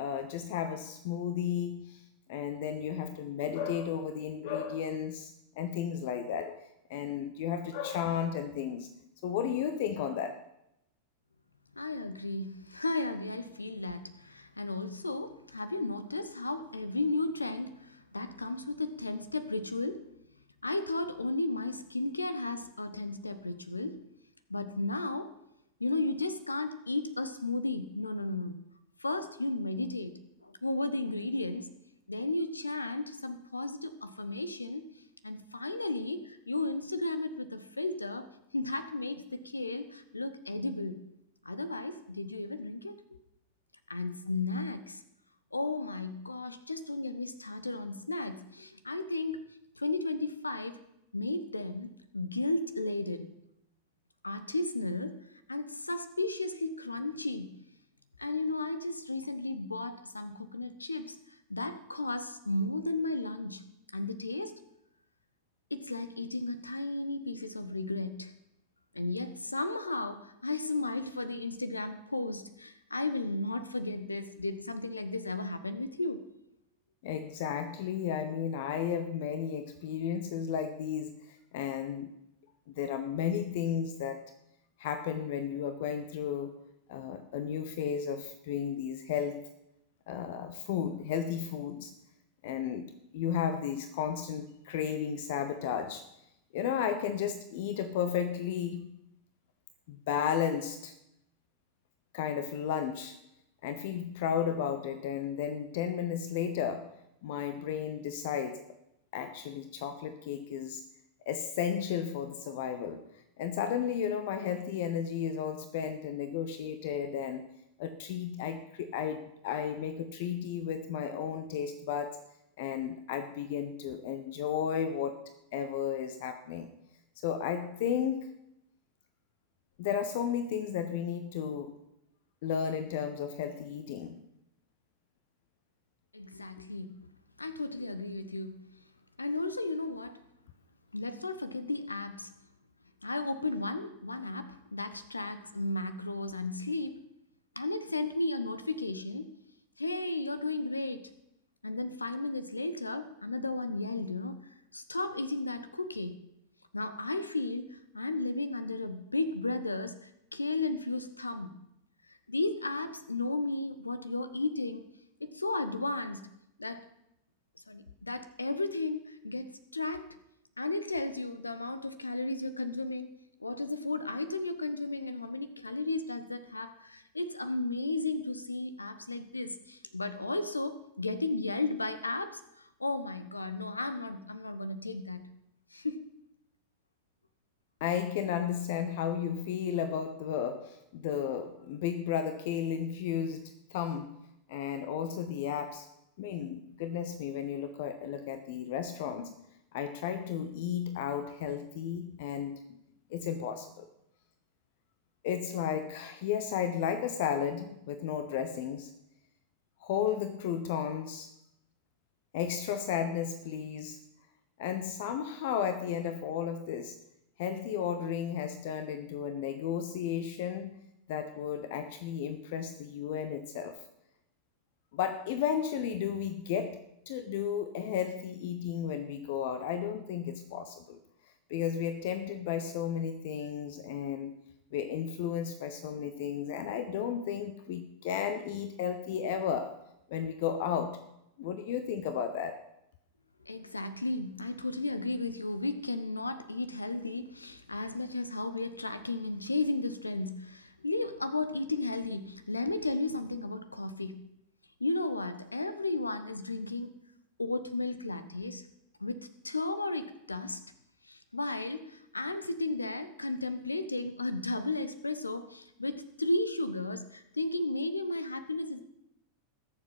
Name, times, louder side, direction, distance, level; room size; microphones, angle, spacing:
voice 1, 0.0-8.9 9.2-10.4 77.0-82.1 82.7-84.3 84.8-86.6 86.9-89.5 90.1-91.9 92.4-96.1 96.5-99.0 99.9-100.9 102.1-103.2 103.6-106.9 107.2-108.6 109.1-110.8 111.3-113.1 113.4-117.5 117.8-122.3 122.6-125.2 125.5-126.7 127.2-128.3 129.8-131.7 132.4-134.2 187.8-194.2 194.5-195.9 196.2-199.3 199.7-202.6 203.1-203.9 205.2-208.9 209.8-211.3 212.3-214.0 214.6-217.0 217.4-220.8 221.1-223.8 224.9-231.0 231.5-234.4 234.7-239.8 240.1-241.1 241.4-242.6, left 8 dB, 50° left, 1.0 m, -33 dB
voice 2, 11.8-20.0 20.6-24.0 24.5-25.3 25.8-28.6 29.0-31.7 32.1-34.8 35.2-38.3 38.5-41.0 41.4-43.0 43.9-45.0 45.5-49.5 49.8-50.8 51.1-53.4 54.2-55.2 55.5-57.6 58.2-61.2 61.5-63.6 63.9-64.6 65.7-68.3 68.9-76.2 136.1-137.0 137.4-138.7 139.2-140.2 140.9-142.3 143.0-147.0 147.6-149.3 149.8-151.1 151.6-154.4 154.7-156.2 156.7-161.6 162.3-164.9 165.2-166.3 166.6-166.9 167.7-170.1 170.6-173.1 173.4-185.3 185.7-186.1 243.4-254.2 254.8-256.9 257.4-258.6 259.0-260.6 261.1-268.8, left 2 dB, 80° left, 0.9 m, -34 dB
21.0 x 7.3 x 5.6 m
figure-of-eight pair, 90°, 0 cm